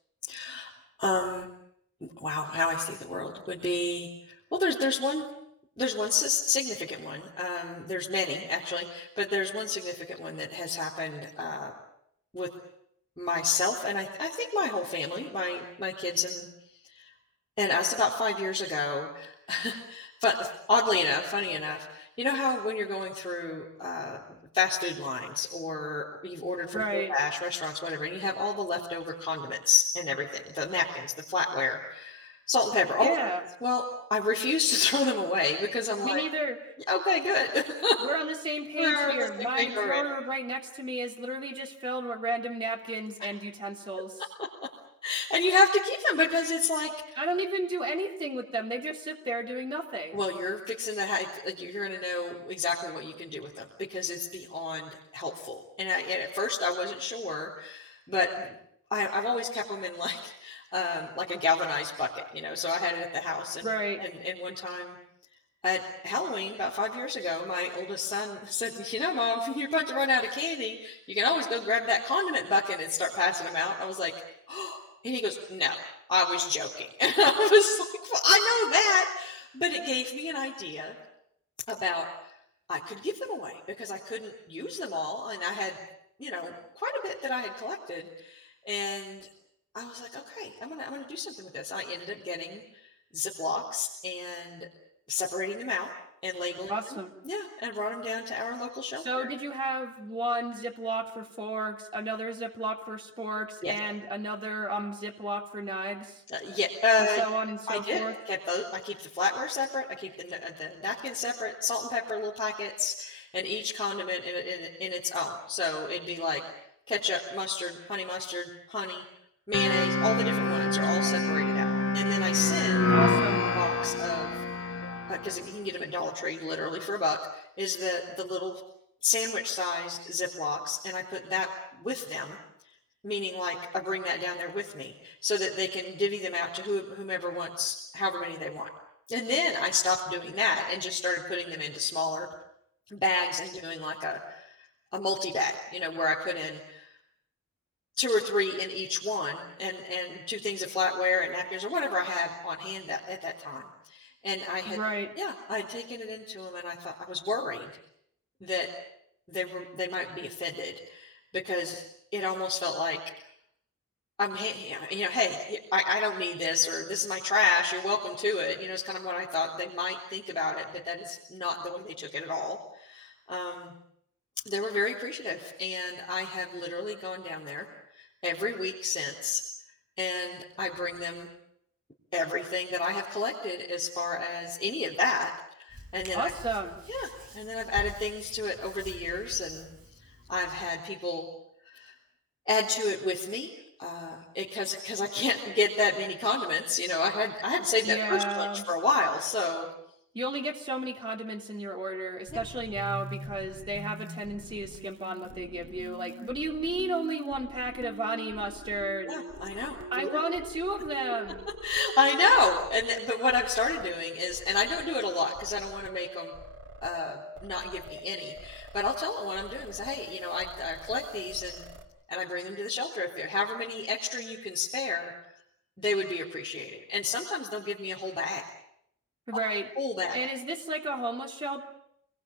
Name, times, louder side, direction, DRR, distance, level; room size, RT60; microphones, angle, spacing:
voice 1, 0.3-0.7 1.0-1.5 2.0-5.2 5.8-11.7 12.3-12.5 13.2-16.5 16.9-17.1 17.6-33.2 33.6-33.8 34.1-36.2 36.9-38.0 38.8-40.0 43.2-43.3 45.0-47.2 50.1-58.5 58.9-63.7 64.0-65.0 65.6-74.1 74.5-75.7 76.1-81.0 81.7-82.1 82.7-85.8 86.2-89.3 89.7-92.9 93.1-94.7 95.1-95.9 96.2-97.0 97.2-99.3 103.6-103.7 106.3-107.2 107.7-116.4 116.9-119.0 119.5-122.9 123.6-124.4 125.1-128.6 129.0-131.5 131.8-132.4 133.0-138.7 139.1-142.3 142.9-144.5 144.9-146.9 148.0-154.8 155.2-157.7 158.4-158.7 159.3-161.8 162.1-163.0 164.2-173.7 174.4-177.7 177.9-179.4 180.0-181.3 182.1-185.3 185.6-186.3 186.9-187.1 187.3-189.7 190.3-191.3 191.7-191.9 192.5-193.5 193.8-199.7 202.3-202.4 209.0-210.2 211.6-216.3 216.8-221.7 222.1-225.1 225.8-228.4 229.8-230.2, left 4 dB, 25° left, -6 dB, 3.6 m, -30 dB
voice 2, 26.7-27.1 33.0-33.4 36.0-36.6 38.0-44.1 47.2-50.2 63.6-64.0 96.7-97.1 99.0-106.2 107.0-108.1 122.9-123.4 154.7-155.1 186.1-186.8 197.8-198.6 200.1-209.2 209.9-211.4 229.3-229.7 230.1-231.6, right 1 dB, 25° right, 2 dB, 3.2 m, -33 dB
sound 1, 119.5-125.5, left 3 dB, 80° left, 1.1 m, -27 dB
Hands, 185.7-190.7, equal, 45° right, 5.0 m, -46 dB
sound 2, 202.3-221.8, right 2 dB, 65° right, 2.6 m, -43 dB
29.0 x 21.0 x 8.8 m, 0.71 s
head